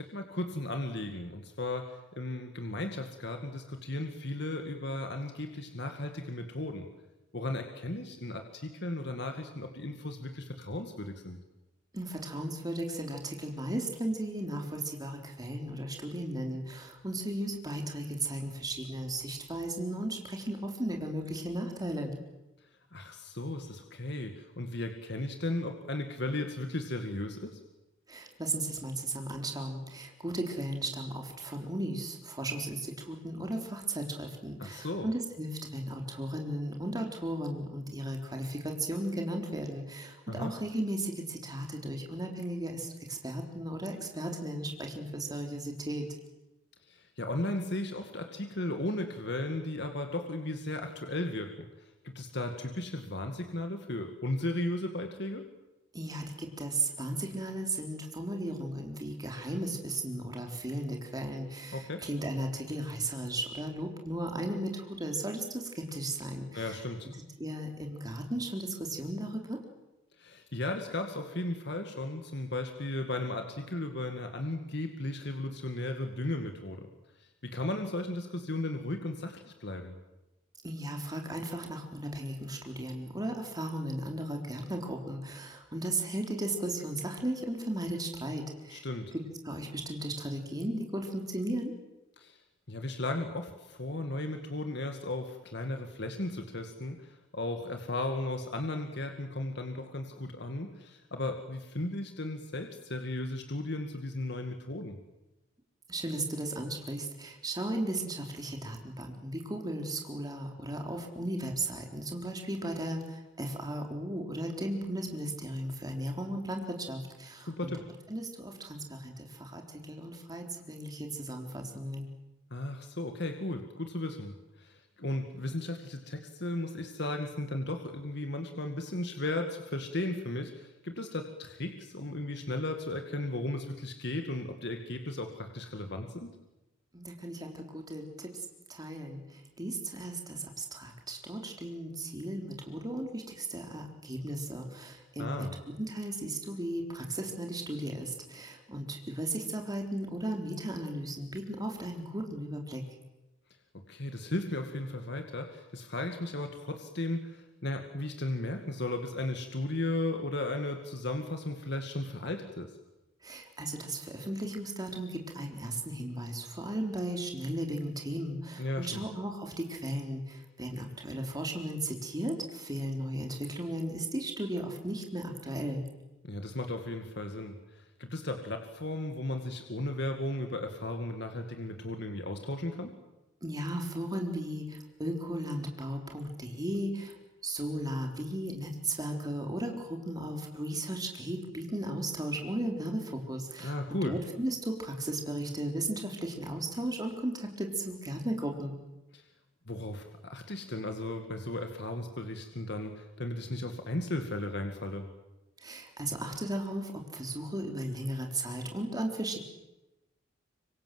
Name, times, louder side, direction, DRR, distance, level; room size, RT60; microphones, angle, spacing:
voice 1, 0.0-6.9 7.3-11.4 22.9-27.6 34.6-35.1 40.3-40.5 46.9-55.5 61.7-62.0 66.5-67.1 70.2-76.9 77.2-79.9 88.7-89.1 92.2-92.4 92.7-105.0 117.4-117.8 122.5-136.3 145.2-145.6 153.9-162.7 168.6-169.0 176.3-183.0 193.6-194.1 199.1-199.2 199.7-205.1, left 2 dB, 60° left, 5 dB, 2.1 m, -35 dB
voice 2, 11.9-22.1 28.1-46.1 55.9-66.8 67.4-69.6 80.6-88.9 89.1-91.7 105.9-117.7 118.1-122.1 136.9-138.3 138.7-145.5 145.8-152.8 163.2-175.8 183.4-187.2 187.4-198.8 205.6-209.4, right 1 dB, 20° right, 3 dB, 3.8 m, -36 dB
25.5 x 25.0 x 7.8 m, 0.99 s
head